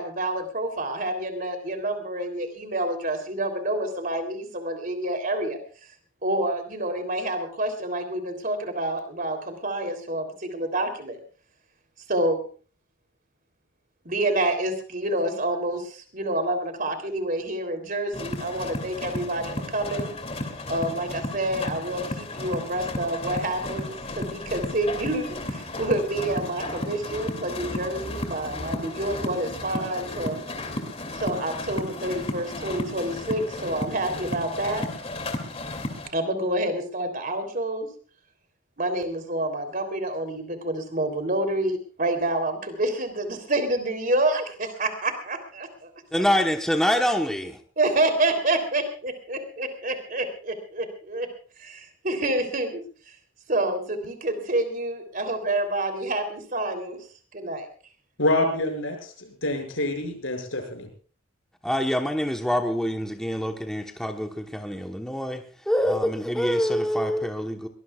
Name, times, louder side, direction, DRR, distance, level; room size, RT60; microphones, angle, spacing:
voice 1, 0.0-5.6 6.2-11.2 12.1-12.4 14.0-20.1 20.7-30.4 31.1-34.9 36.1-37.9 38.8-46.2 47.8-51.3 51.6-52.8 53.5-57.0 57.3-57.7, right 1 dB, 40° right, 7 dB, 3.4 m, -28 dB
sound 1, 18.1-36.1, left 1 dB, 30° left, 2.7 m, -33 dB
voice 2, 46.1-47.4 61.6-67.7, equal, 5° left, 3 dB, 1.1 m, -25 dB
voice 3, 58.2-60.9, left 1 dB, 75° left, 4 dB, 6.3 m, -26 dB
23.0 x 20.0 x 2.4 m, 0.40 s
head